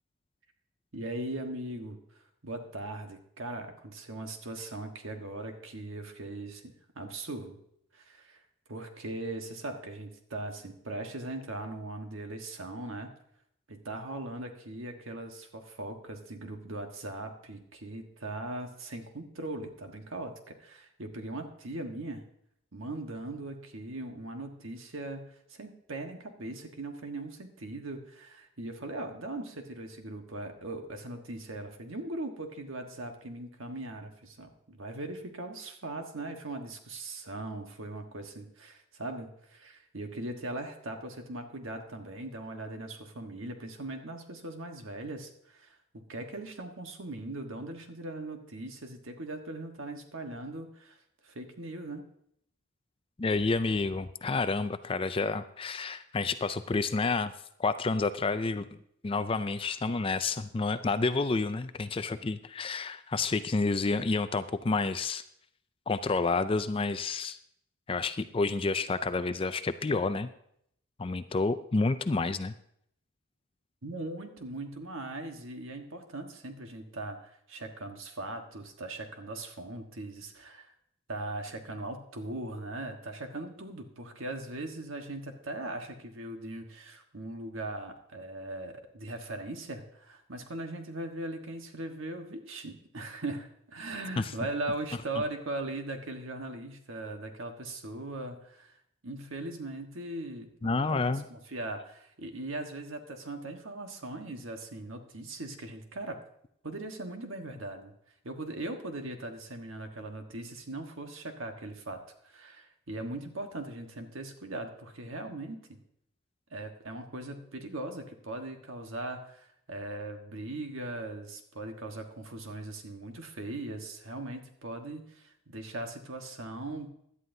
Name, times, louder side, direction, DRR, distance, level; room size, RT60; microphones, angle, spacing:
voice 1, 0.9-2.0 2.4-6.6 6.9-7.6 7.9-8.4 8.7-13.1 13.7-22.2 22.7-45.8 46.1-51.0 51.2-52.1 73.8-80.7 81.1-98.7 99.0-101.0 101.3-106.2 106.6-107.9 108.2-115.8 116.5-126.9, right 2 dB, 65° right, 4 dB, 1.4 m, -39 dB
voice 2, 53.2-57.3 57.6-58.8 59.0-65.2 65.9-67.4 67.9-70.3 71.0-72.5 94.2-94.3 100.6-101.3, left 3 dB, 25° left, 12 dB, 0.3 m, -29 dB
16.5 x 11.0 x 2.7 m, 0.72 s
head